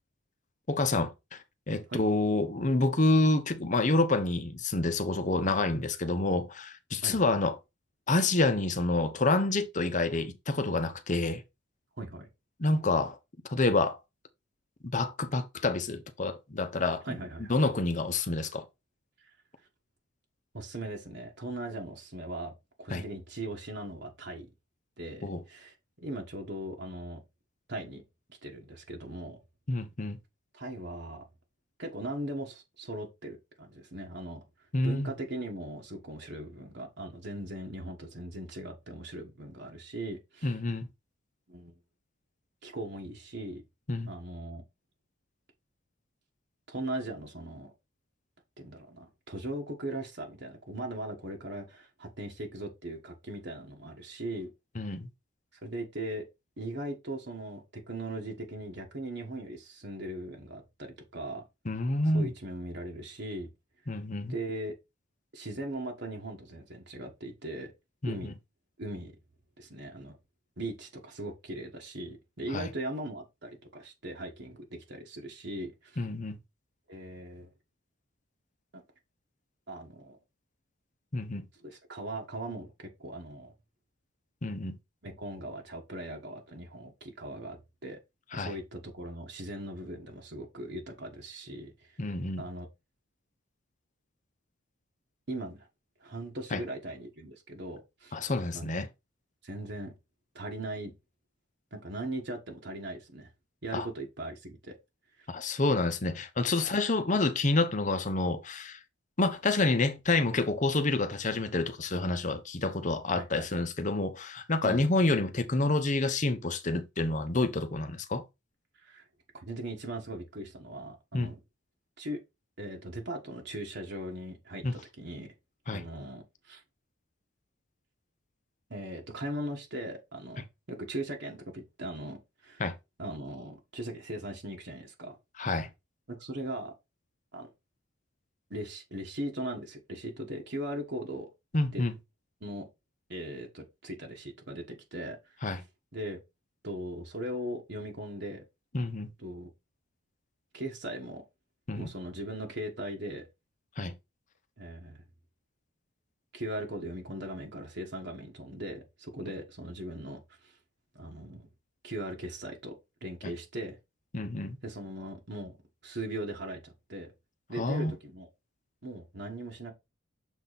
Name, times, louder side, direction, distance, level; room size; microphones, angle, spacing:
voice 1, 0.7-1.4 1.7-7.5 8.1-11.4 12.6-13.2 13.4-14.0 14.9-17.0 17.4-18.6 22.9-23.0 25.2-25.4 29.7-30.2 34.7-35.1 40.4-40.9 43.9-44.1 54.8-55.1 61.7-62.3 63.9-64.4 68.0-68.3 72.5-72.7 76.0-76.4 81.1-81.4 84.4-84.7 88.3-88.5 92.0-92.4 96.5-96.6 98.1-98.9 103.7-103.9 105.3-108.8 109.2-118.2 121.1-121.3 124.6-124.7 125.7-125.8 132.6-132.7 135.4-135.7 141.5-141.9 145.4-145.6 148.7-149.1 151.7-151.9 153.8-153.9 164.1-164.6 167.6-167.9, left 2 dB, 35° left, 0.8 m, -28 dB
voice 2, 12.0-12.3 17.0-17.6 19.2-19.3 20.5-22.5 22.8-24.5 25.0-27.2 27.7-28.0 28.3-29.4 30.5-31.2 31.8-34.4 34.8-40.6 41.5-41.8 42.6-43.6 44.1-44.6 46.7-47.7 48.6-54.5 54.9-55.0 55.6-56.2 56.6-61.4 62.1-63.5 64.3-64.7 65.3-67.7 68.1-68.3 68.8-69.1 69.6-70.2 70.6-76.1 76.9-77.5 78.7-78.8 79.7-80.2 81.6-83.5 85.0-88.0 88.3-92.0 92.4-92.7 95.3-95.7 96.0-98.2 98.5-98.8 99.4-99.9 100.3-100.9 101.7-103.3 103.6-104.7 105.2-105.3 106.6-106.8 113.1-113.6 114.6-114.8 118.8-119.1 119.3-121.4 122.0-122.2 122.6-124.6 125.0-125.3 125.7-126.6 128.7-132.6 133.0-135.2 136.1-136.7 137.3-137.5 138.5-141.3 141.7-141.8 142.4-142.6 143.1-145.6 145.9-146.2 146.6-148.4 149.2-149.5 150.5-151.2 151.8-153.3 154.6-155.0 156.3-160.6 160.9-161.5 161.8-162.7 163.0-163.8 164.6-165.5 165.8-167.1 167.5-168.3 168.8-169.7, right 1 dB, 55° right, 1.5 m, -39 dB
7.0 x 3.9 x 4.1 m
head